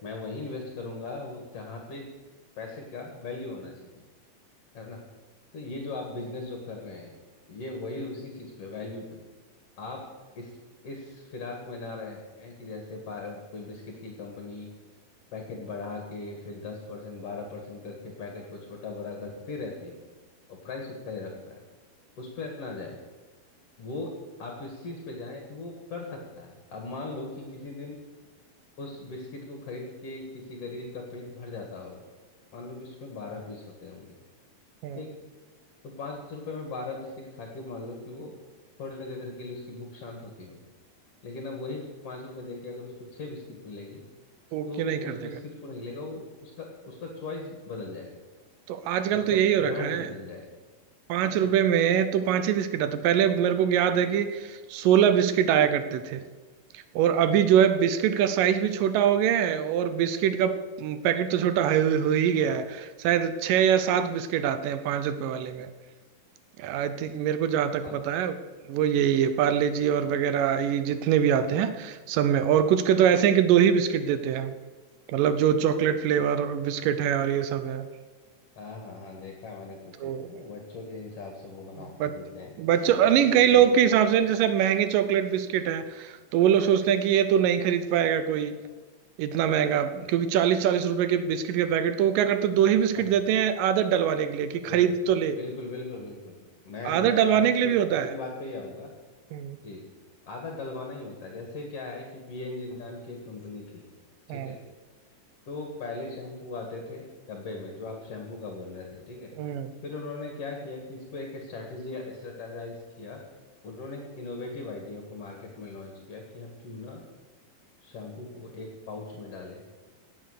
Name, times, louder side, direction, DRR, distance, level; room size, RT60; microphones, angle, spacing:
voice 1, 0.0-2.1 2.6-3.7 4.7-5.0 5.5-7.2 7.5-9.2 9.8-10.1 10.4-10.5 10.8-14.7 15.3-20.0 20.5-21.6 22.2-23.0 23.8-24.1 24.4-28.0 28.8-32.0 32.5-34.2 35.0-35.1 35.8-38.3 38.8-40.6 41.2-44.0 44.7-48.2 49.1-50.4 51.3-51.5 67.8-68.0 73.1-73.3 78.6-82.6 82.9-83.0 83.4-83.7 92.9-93.0 94.6-94.8 95.3-96.4 96.6-97.7 98.0-98.9 99.6-99.8 100.3-103.8 104.3-104.6 105.5-109.3 109.8-113.2 113.6-117.0 117.8-119.6, left 3 dB, 50° left, 2 dB, 2.3 m, -39 dB
voice 2, 44.5-45.2 48.7-50.1 51.1-56.2 56.7-65.7 66.6-68.3 68.7-74.5 75.1-77.9 80.0-80.4 82.0-82.1 82.6-88.5 89.2-95.4 96.9-98.1 99.3-99.6 104.3-104.6 109.4-109.7, right 9 dB, 75° right, 11 dB, 2.1 m, -23 dB
17.0 x 8.2 x 6.5 m, 1.3 s
omnidirectional pair, 4.3 m